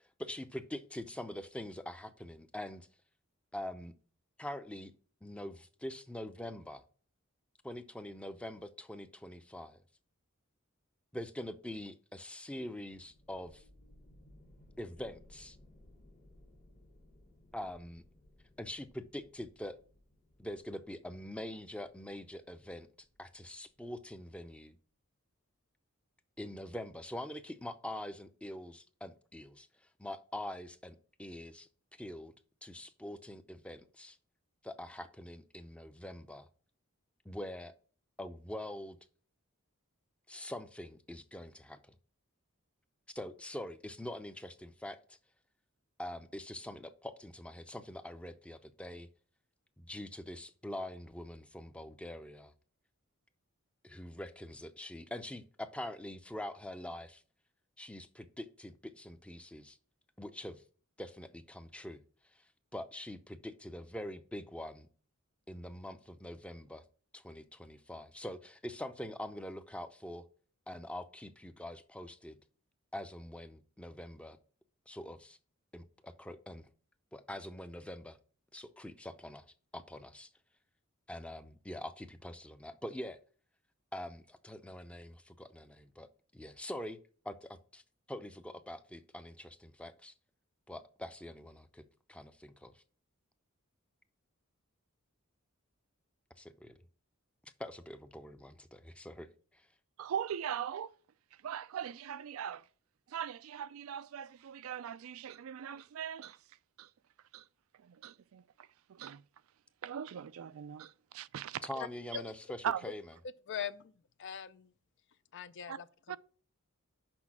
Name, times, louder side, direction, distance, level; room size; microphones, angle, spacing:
voice 1, 0.2-2.9 3.5-3.9 4.4-4.9 5.2-6.8 7.6-9.8 11.1-13.6 14.8-15.6 17.5-18.0 18.6-19.8 20.4-22.9 23.2-24.8 26.4-29.7 30.0-31.7 32.0-32.3 32.6-34.2 34.6-36.5 37.2-37.7 38.2-39.0 40.3-42.0 43.1-45.0 46.0-49.1 49.8-52.5 53.8-57.2 57.8-59.8 60.2-60.6 61.0-62.0 62.7-64.9 65.5-66.8 67.1-70.2 70.7-72.4 72.9-74.4 74.9-75.4 75.7-76.7 77.1-78.2 78.5-79.4 79.7-80.3 81.1-83.2 83.9-87.0 87.2-87.8 88.1-90.1 90.7-92.8 96.4-96.8 97.4-99.6 111.6-113.0, left 1 dB, 5° left, 0.5 m, -44 dB
sound 1, 12.9-24.4, left 1 dB, 40° left, 1.1 m, -62 dB
voice 2, 100.0-100.9 101.4-102.6 103.1-106.4 106.8-106.9 107.3-107.4 107.8-108.4 108.9-109.2 109.8-111.6 112.6-112.8 115.7-115.8 116.1-116.2, right 9 dB, 75° right, 0.4 m, -40 dB
voice 3, 113.5-113.9 114.2-114.7 115.3-116.2, left 8 dB, 60° left, 0.5 m, -41 dB
6.2 x 5.5 x 5.9 m
head